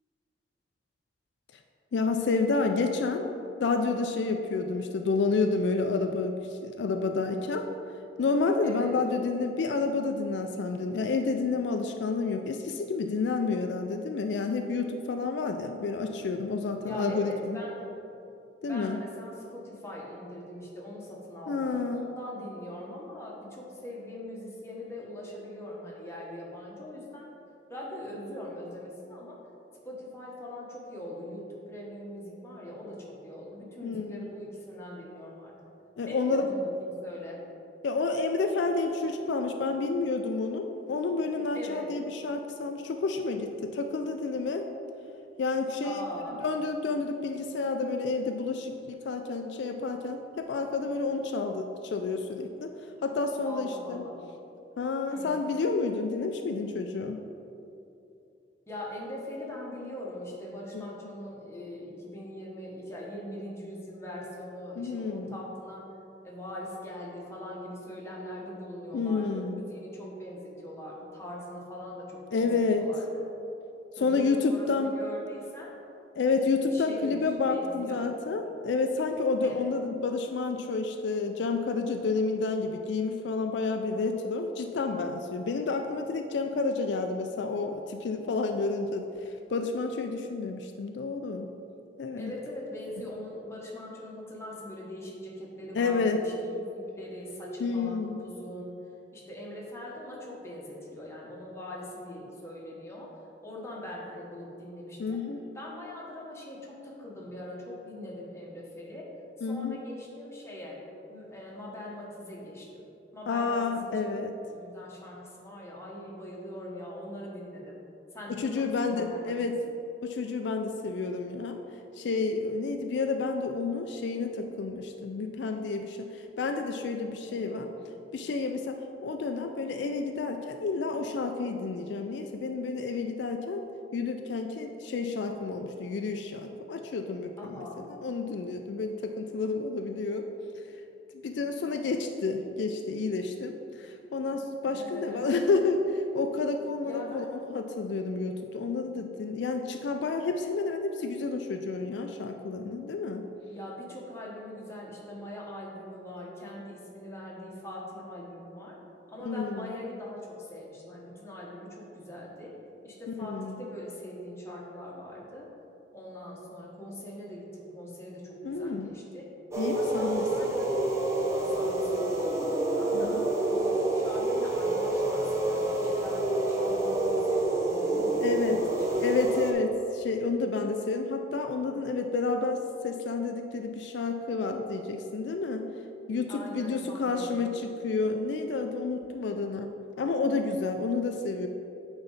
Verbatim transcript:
Ya Sevda, geçen radyoda şey yapıyordum, işte dolanıyordum öyle araba arabadayken. Normalde de ben radyo dinle bir arabada dinlensem din. Ya evde dinleme alışkanlığım yok. Eskisi gibi dinlenmiyor herhalde, değil mi? Yani hep YouTube falan var ya, böyle açıyorum, o zaten Ya evet algoritma, ben değil ben de mi? mesela Spotify indirdim, işte onu satın aldım. Ha, Ondan dinliyorum ama birçok sevdiğim müzisyeni de ulaşabiliyorum, hani yerli yabancı. O yüzden radyoyu özlüyorum özlemesine ama Spotify falan çok iyi oldu. YouTube Premium müzik var ya, o da çok iyi oldu. Bütün müzikleri bu hmm. ikisinden dinliyorum artık. E, Neyi dinledin onları bakayım, söyle. Ya o Emre Fel diye bir çocuk varmış. Ben bilmiyordum onu. Onun böyle Naçar Evet. diye bir şarkısı almış. Çok hoşuma gitti. Takıldı dilime. Yani şey, böyle Aa. döndürüp döndürüp bilgisayarda, böyle evde bulaşık yıkarken, şey yaparken hep arkada böyle onu çaldı, çalıyor sürekli. Hatta sonra Allah işte, Allah. ha, Hı. sen biliyor muydun? Dinlemiş miydin çocuğu? Ya Emre Fel'i ben biliyorum, işte Barış Hmm. Manço'nun e, iki bin yirmi yani yirmi birinci yüzyıl versiyonu, işte onun Hmm. tahtına e, varis geldi falan gibi söylemlerde bulunuyorlardı. Hmm. Müziğini çok benzetiyorlardı. Tarzını falan da çok Evet. benzetiyorlardı. Sonra Öyle videolarını YouTube'dan, gördüysen evet, YouTube'dan klibe şeymiş, baktım benziyor. zaten. Evet, sanki o da Evet. onda da Barış Manço, işte Cem Karaca döneminden gibi giyimi falan, bayağı bir retro. Cidden benziyor. Benim de aklıma direkt Cem Karaca geldi mesela, o tipini falan görünce. Barış Manço'yu düşünmemiştim. Doğru. Evet. Evet evet, benziyor. Onun, Barış Manço'nun hatırlarsın, böyle değişik ceketleri vardır, Evet. işte yüzükleri, saçı falan Hmm. upuzun. İşte Emre Fel de ona çok benzetiliyor. Yani onun varisi diye söyleniyor. Oradan ben hani bulup Hı dinlemiştim. hı. Ben bayağıdır ama şeye çok takıldım bir ara. Çok dinledim Emre Fel'i. Hı Sonra hı. geçtim şeye, m- e, Mabel Matiz'e geçtim. Mabel Aa, Matiz'in çok evet. güzel şarkısı var ya. Ay bayılıyorum ya. Onları dinledim. Sen O dinliyor çocuğu musun ben de, Mabel evet, Matiz? o çocuğu ben de seviyorum ya. Şey neydi, bir ara ben de onun şeyine takılmıştım. Müpem diye bir şey. Bende de şöyle bir şey var. Bir şeye mesela, o dönem böyle eve giderken illa o şarkıyı dinleyeceğim. Niyeyse benim böyle eve giderken, yürürken ki şey şarkım olmuştu. Yürüyüş şarkım. Açıyordum Müpem mesela. Aa. Onu dinliyordum. Böyle takıntılarım olabiliyor. Bir dönem sonra geçti. Geçti, iyileştim. Ondan sonra başka ne var? O karakol Ya marakol, ben onu hatırlıyorum YouTube'da. Onları da din yani çıkan bayağı, hepsi hemen hemen hepsi güzel o çocuğun ya, şarkılarının, değil mi? Ya birçok albümü güzel, işte Maya albümü var. Kendi ismini verdiği Fatih albümü var. Ama ben Hmm. Maya'yı daha çok sevmiştim. Hani bütün albümü çok güzeldi. İşte Hmm. Fatih'te böyle sevdiğim şarkılar vardı. Ondan sonra konserine de gittim. Konseri de çok güzel Hmm. geçti. İyi mi Ama sahnesi? şarkıları sahnesi çok iyi bu arada. Hı hı. Şarkıyla ayrılma şansı var. Bak, gitarla çaldığı konserini dinledin mi? Evet. Evet, evet. Şey, onu da ben de severim. Hatta onların, evet, beraber seslendirdikleri bir şarkı var diyeceksin, değil mi? YouTube Aynen, videosu karşıma Mahliye. çıkıyor. Neydi adı? Unuttum adını. Ama o da güzel. Onu da seviyorum.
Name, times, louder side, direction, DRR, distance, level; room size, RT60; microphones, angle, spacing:
voice 1, 1.9-3.3 3.6-6.4 6.6-7.7 8.2-17.6 18.6-19.0 21.5-22.1 33.8-34.3 36.0-36.5 37.8-44.7 45.4-46.0 46.4-52.7 53.0-54.0 54.8-57.2 60.7-60.9 64.8-65.4 68.9-69.6 72.3-72.9 74.0-74.9 76.2-89.0 89.5-91.5 92.0-92.3 95.7-96.2 97.6-98.2 105.0-105.4 109.4-109.8 113.3-114.4 118.3-119.6 120.0-121.6 122.0-127.7 128.1-133.6 133.9-140.3 141.2-147.2 147.5-153.2 159.2-159.7 163.1-163.6 168.4-168.9 169.6-170.3 172.9-173.2 178.2-178.6 179.0-185.7 186.1-189.7 190.0-191.5, left 4 dB, 70° left, 5 dB, 0.4 m, -30 dB
voice 2, 8.6-8.9 16.8-17.9 18.7-27.3 27.7-29.4 29.8-35.5 36.0-37.4 41.5-41.8 45.8-46.4 53.4-54.1 55.0-55.3 58.7-65.8 66.2-72.0 72.3-73.2 74.0-75.7 76.6-77.2 77.5-78.0 79.4-79.7 92.1-96.7 96.9-98.7 99.1-103.1 103.4-105.2 105.5-109.1 109.4-110.8 111.1-112.8 113.1-114.0 114.4-117.8 118.1-119.5 127.2-127.7 137.4-137.9 144.6-145.3 146.8-147.3 153.5-158.8 159.1-162.6 162.8-165.5 165.9-169.3 169.7-170.8 171.3-172.3 172.8-173.2 173.5-179.0 186.3-187.5, left 1 dB, 15° left, -4 dB, 1.2 m, -42 dB
sound 1, 169.5-179.5, right 2 dB, 15° right, 0.7 m, -28 dB
8.8 x 4.0 x 4.0 m, 2.7 s
head